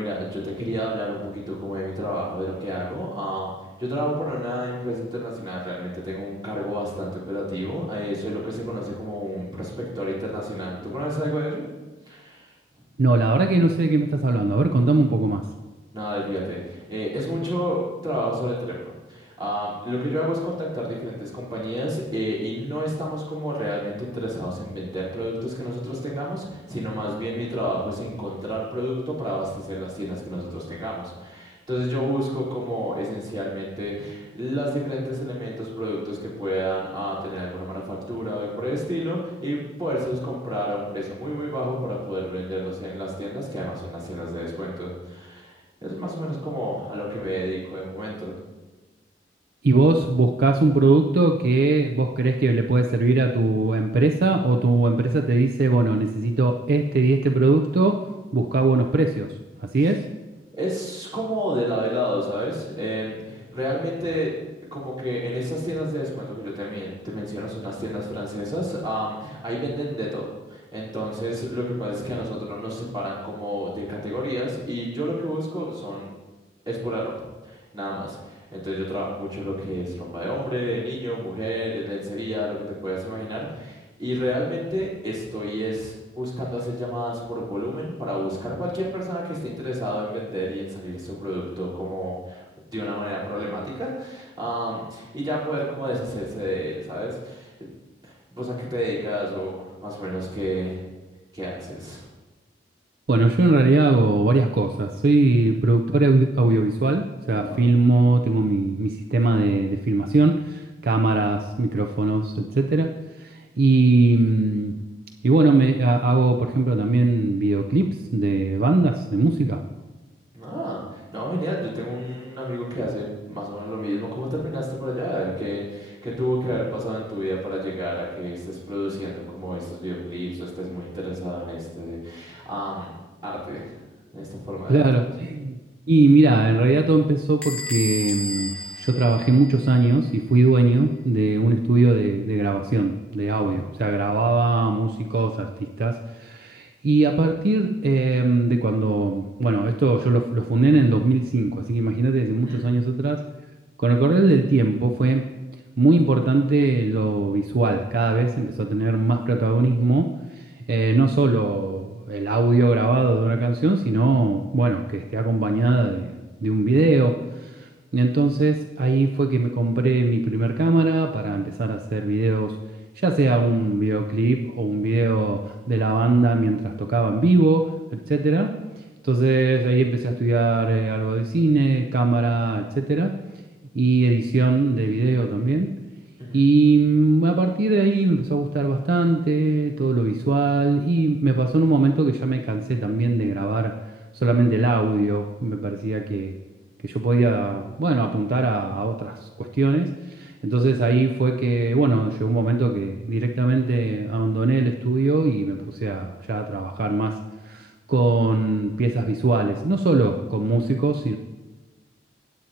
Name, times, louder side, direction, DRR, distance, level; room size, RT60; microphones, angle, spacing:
voice 1, 0.0-3.5 3.8-11.6 12.1-12.6 15.9-48.3 59.8-60.0 60.6-64.3 64.7-76.1 76.6-77.1 77.4-92.5 92.7-97.5 98.0-100.8 101.3-102.1 105.3-105.6 107.4-107.6 120.3-133.0 133.2-133.8 134.1-135.1 143.4-143.6 152.4-152.6 186.2-186.5, equal, 25° right, -7 dB, 3.7 m, -30 dB
voice 2, 13.0-15.4 49.6-58.0 58.3-59.3 59.6-60.1 103.1-114.7 115.2-119.6 134.7-135.6 135.9-153.2 153.8-155.2 155.8-172.6 173.0-183.1 183.7-185.7 186.3-193.7 194.1-196.3 196.8-207.2 207.4-211.2, right 2 dB, 55° right, 5 dB, 0.5 m, -20 dB
Bell / Squeak, 137.4-139.9, left 1 dB, 5° left, 0.7 m, -31 dB
16.5 x 8.7 x 2.8 m, 1.2 s
head